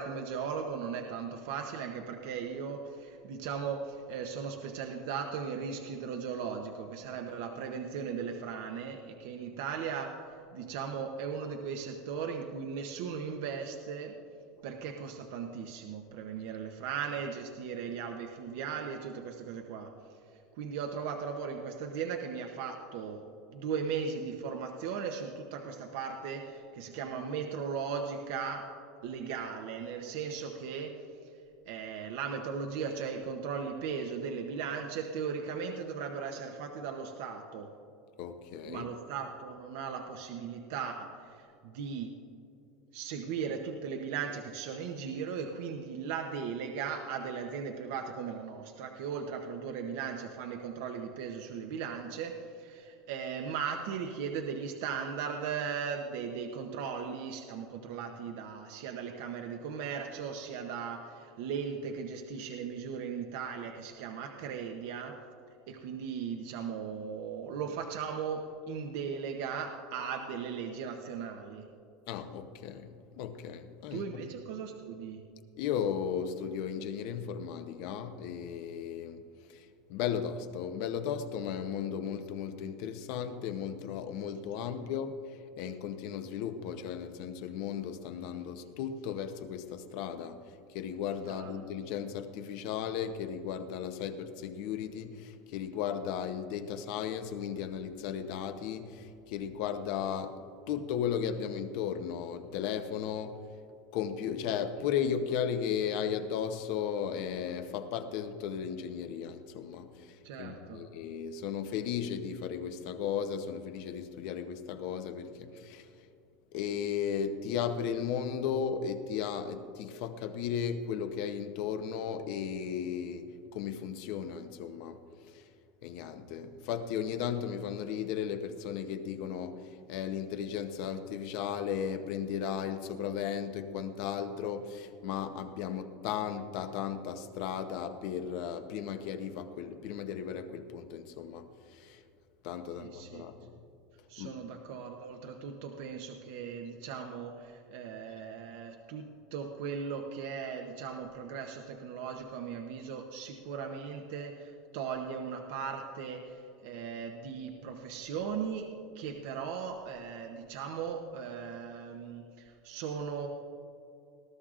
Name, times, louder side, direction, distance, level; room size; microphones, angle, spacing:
voice 1, 0.0-14.1 14.6-19.9 20.6-23.2 23.5-28.7 29.0-31.0 31.7-37.7 38.7-42.1 42.9-65.2 65.7-71.6 73.9-75.2 91.2-91.6 110.2-110.8 142.8-143.2 144.1-158.7 158.9-163.3, right 6 dB, 60° right, 0.8 m, -37 dB
voice 2, 38.2-38.9 72.1-74.2 75.6-85.2 85.6-90.4 90.7-100.4 100.7-103.4 103.9-115.9 116.5-125.0 125.3-125.5 125.8-142.0 142.4-143.5 144.2-144.3, left 8 dB, 50° left, 0.8 m, -35 dB
19.5 x 13.5 x 2.5 m
supercardioid pair, 180°, 0 cm